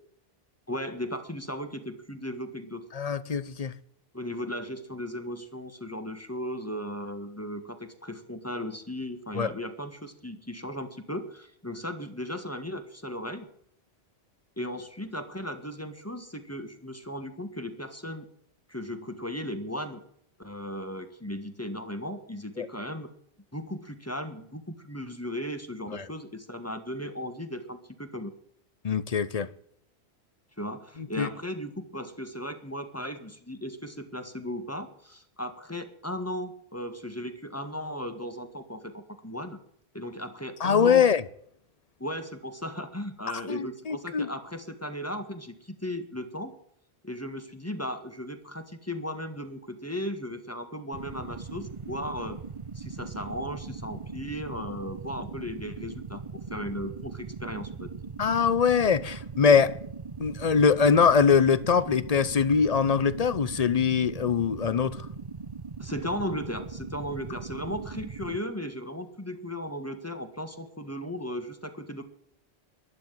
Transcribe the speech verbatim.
Ouais, des parties du cerveau qui étaient plus développées que d'autres. Ah, ok, ok, ok. Au niveau de la gestion des émotions, ce genre de choses, euh, le cortex préfrontal aussi. Enfin, il y a, il Ouais. y a plein de choses qui, qui changent un petit peu. Donc ça, d- déjà, ça m'a mis la puce à l'oreille. Et ensuite, après, la deuxième chose, c'est que je me suis rendu compte que les personnes que je côtoyais, les moines euh, qui méditaient énormément, ils étaient quand même beaucoup plus calmes, beaucoup plus mesurés, ce genre de Ouais. choses. Et ça m'a donné envie d'être un petit peu comme eux. Ok, ok. Tu vois. Et Ok. après, du coup, parce que c'est vrai que moi, pareil, je me suis dit, est-ce que c'est placebo ou pas? Après un an, euh, parce que j'ai vécu un an euh, dans un temple, en fait, en tant que moine. Et donc, après Ah un an, ouais! ouais, c'est pour ça. Ah, Euh, et donc, c'est pour ok, ça cool. qu'après cette année-là, en fait, j'ai quitté le temple et je me suis dit, bah, je vais pratiquer moi-même de mon côté, je vais faire un peu moi-même à ma sauce, voir euh, si ça s'arrange, si ça empire, euh, voir un peu les, les résultats pour faire une contre-expérience, on va dire. Ah ouais! Mais euh, le, euh, non, euh, le, le temple était celui en Angleterre ou celui ou un autre? C'était en Angleterre. C'était en Angleterre. C'est vraiment très curieux, mais j'ai vraiment tout découvert en Angleterre, en plein centre de Londres, juste à côté de.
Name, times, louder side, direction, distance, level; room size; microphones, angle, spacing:
voice 1, 0.7-2.9 4.1-13.5 14.6-18.3 18.7-20.0 20.4-23.1 23.5-28.3 30.6-39.6 39.9-41.0 42.0-46.6 47.0-52.4 52.7-58.1 65.8-72.0, equal, 15° left, 1.5 m, -36 dB
voice 2, 2.9-3.7 9.4-9.5 22.6-22.7 25.9-26.0 28.8-29.5 31.2-31.3 40.6-41.2 43.5-44.3 58.2-59.7 60.2-65.0, left 6 dB, 45° left, 0.7 m, -23 dB
sound 1, 50.9-68.4, right 5 dB, 35° right, 0.8 m, -40 dB
12.0 x 11.5 x 9.3 m
omnidirectional pair, 1.1 m